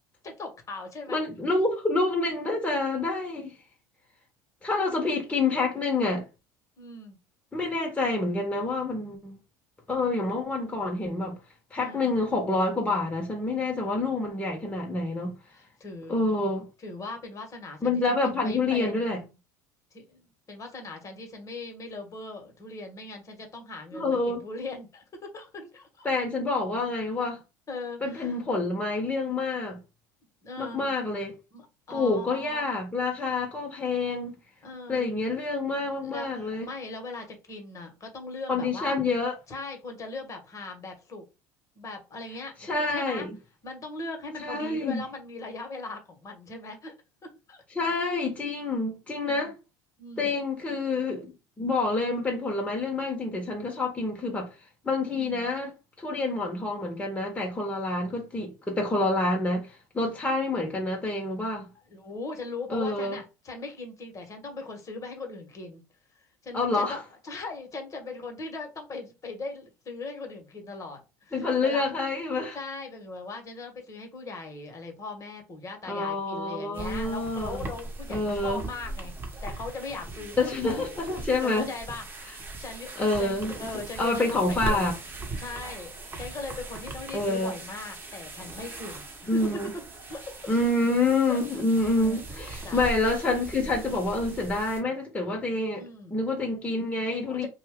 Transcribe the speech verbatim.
จะตกขาวใช่ไหมมันลูกลูกหนึ่งน่าจะได้ ถ้าเราสปีดกินแพ็คหนึ่งอ่ะอืมไม่แน่ใจเหมือนกันนะว่ามัน เอออย่างเมื่อวันก่อนเห็นแบบแพ็คหนึ่งหกร้อยกว่าบาทนะฉันไม่แน่ใจว่าลูกมันใหญ่ขนาดไหนเนาะถือเออถือว่าเป็นวาสนาฉัมันที่แล้วฉันแบบกินพันธุ์ไม่ทุเรียนเป็นด้วยแหละที่เป็นวาสนาฉันที่ฉันไม่ไม่เลิฟเวอร์ทุเรียนไม่งั้นฉันจะต้องหาเงิเอนมากินทุอเรียนแฟนฉันบอกว่าไงว่าเออเป็นเป็นผลไม้เรื่องมากเออมากๆเลยปอ๋อลูกก็ยากราคาก็แพงเออะไรออย่างเงี้ยเรื่องมากแล้วมากๆเลยไม่แล้วเวลาจะกินน่ะก็ต้องเลือคกอนแบบดิว่าชันเยอะใช่ควรจะเลือกแบบหามแบบสุกแบบอะไรเงี้ยใช่ใช่ไหมมันต้องเลือกให้มันใช่พอดีด้วยแล้วมันมีระยะเวลาของมันใช่ไหมใช่จริงจริงนะอืจมริงคือบอกเลยมันเป็นผลไม้เรื่องมากจริงแต่ฉันก็ชอบกินคือแบบบางทีนะทุเรียนหมอนทองเหมือนกันนะแต่คนละร้านก็จิคือแต่คนละร้านนะรสชาติไม่เหมือนกันนะตัวเองรู้ป่ะรู้ฉันรู้เพเอราะว่าฉันอ่ะอฉันไม่กินจริงแต่ฉันต้องเป็นคนซื้อไปให้คนอื่นกินฉันเอาเหรอฉันต้องใช่ฉันจะเป็นคนที่ได้ต้องไปไปได้ซื้อให้คนอื่นกินตลอดเป็นคนเลืเวลาอกให้ใช่ไหมใช่เป็นแบบว่าฉันจะต้องไปซื้อให้ผู้ใหญ่อะไรพ่อแม่ปู่ย่าตาอ๋อยายกินอะไรอย่างเงี้ยแล้วแล้วแล้วผู้ใหเอญ่เขาชอบอมากไงแต่เขาจะไม่อยากซื้อแต่ฉันใช่เธไหมอเข้าใจป่ะฉันเออฉันเออฉันเอาไปก็เลเป็นของฝายซื้อากใช่ฉันก็เลยเป็นคนที่ต้องเอได้ซื้อบ่อยอมากแต่ฉันไม่กินอืม อืมอืมอืมจ้ะไม่แล้วฉันคือฉันจะบอกว่าเออเสียดายไม่ถ้าเกิดว่าตัวเองอืมนึกว่าตัวเองกินไงทุเรียน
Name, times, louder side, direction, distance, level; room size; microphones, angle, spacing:
voice 1, 0.2-1.2 6.8-7.2 11.8-12.2 15.5-16.2 16.8-19.4 19.9-26.1 27.7-28.4 30.4-30.9 31.5-32.7 34.6-35.0 36.0-39.0 39.5-41.3 41.7-43.3 43.6-46.9 47.2-47.6 49.2-49.5 50.0-50.4 55.1-55.6 61.9-65.8 66.1-71.9 72.5-79.1 79.4-81.0 81.4-82.0 82.3-82.9 83.2-85.0 85.4-89.5 90.1-90.3 91.3-92.9 93.5-93.7 95.7-96.2 97.0-97.5, left 3 dB, 35° left, 1.2 m, -40 dB
voice 2, 1.1-3.6 4.6-6.2 7.5-9.4 9.9-11.4 11.7-15.4 16.1-16.7 17.8-19.2 23.9-24.4 26.0-27.4 28.0-29.8 30.6-31.3 31.9-34.4 34.9-36.7 38.5-39.3 42.6-43.3 44.4-45.0 47.7-49.5 50.2-51.3 51.6-54.5 54.8-55.7 56.0-61.7 62.7-63.2 66.5-67.0 71.3-72.6 75.9-77.6 78.1-78.6 80.4-81.7 83.0-83.6 84.0-84.9 87.1-87.5 89.3-89.7 90.5-95.8 96.1-97.5, left 2 dB, 15° left, 1.0 m, -27 dB
sound 1, 76.7-94.8, right 2 dB, 20° right, 1.0 m, -39 dB
2.6 x 2.3 x 3.6 m
hypercardioid pair, 85°, 10 cm